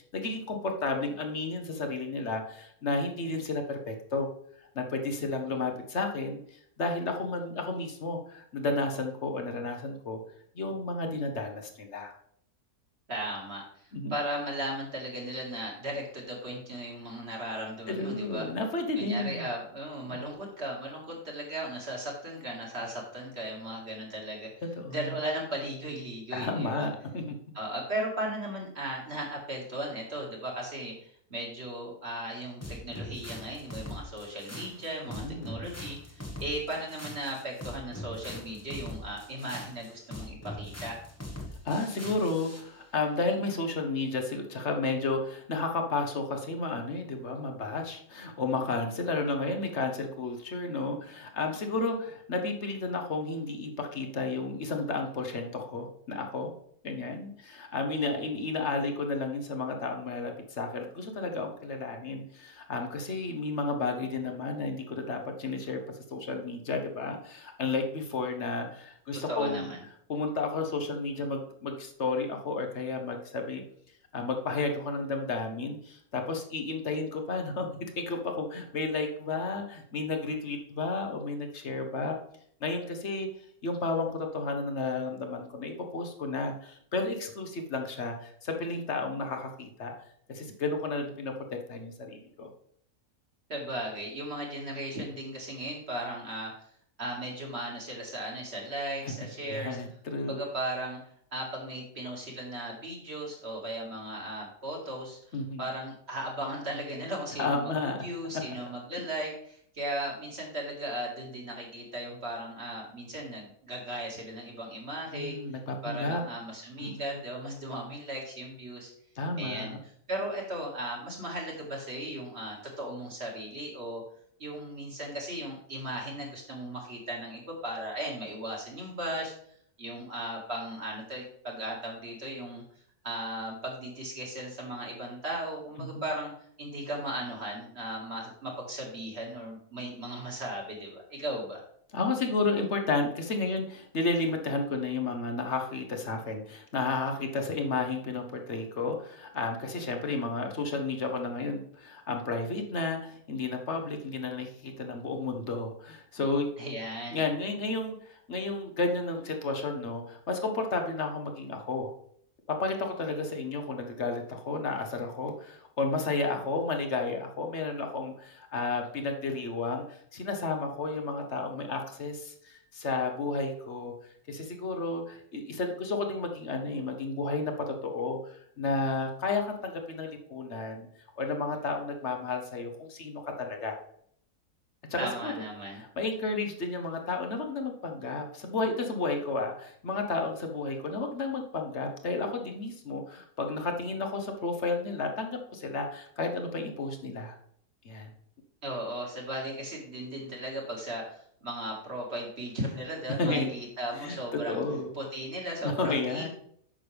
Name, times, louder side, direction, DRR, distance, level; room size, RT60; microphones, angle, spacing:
voice 1, 0.1-4.3 4.6-10.2 10.5-12.1 13.9-14.1 17.9-19.5 20.1-20.2 24.8-25.1 26.3-27.4 35.1-35.5 41.6-56.5 56.8-65.8 66.1-69.7 70.1-73.6 74.1-77.7 78.0-82.2 82.6-83.3 83.6-89.9 90.3-92.5 99.0-99.1 99.5-100.4 105.3-105.7 107.4-108.1 108.9-109.0 115.1-116.2 116.8-117.2 119.2-119.8 135.8-136.0 141.9-156.5 157.1-161.9 162.5-173.9 174.3-180.9 181.2-183.8 184.9-185.3 185.8-197.4 197.8-198.1 203.2-203.5 204.0-204.9 205.6-206.3, left 3 dB, 50° left, 5 dB, 1.2 m, -32 dB
voice 2, 13.1-18.5 19.0-24.5 24.9-26.9 27.5-41.0 69.1-69.8 93.5-96.5 97.0-99.8 100.2-107.7 108.0-115.4 115.8-118.9 119.4-124.0 124.4-129.3 129.8-132.6 133.0-136.3 136.6-141.6 156.6-157.2 185.0-185.8 198.6-204.6 205.0-206.3, right 1 dB, 40° right, -2 dB, 2.3 m, -37 dB
sound 1, 32.6-42.7, left 1 dB, 10° left, 1.0 m, -42 dB
8.8 x 6.3 x 3.4 m, 0.65 s
omnidirectional pair, 1.6 m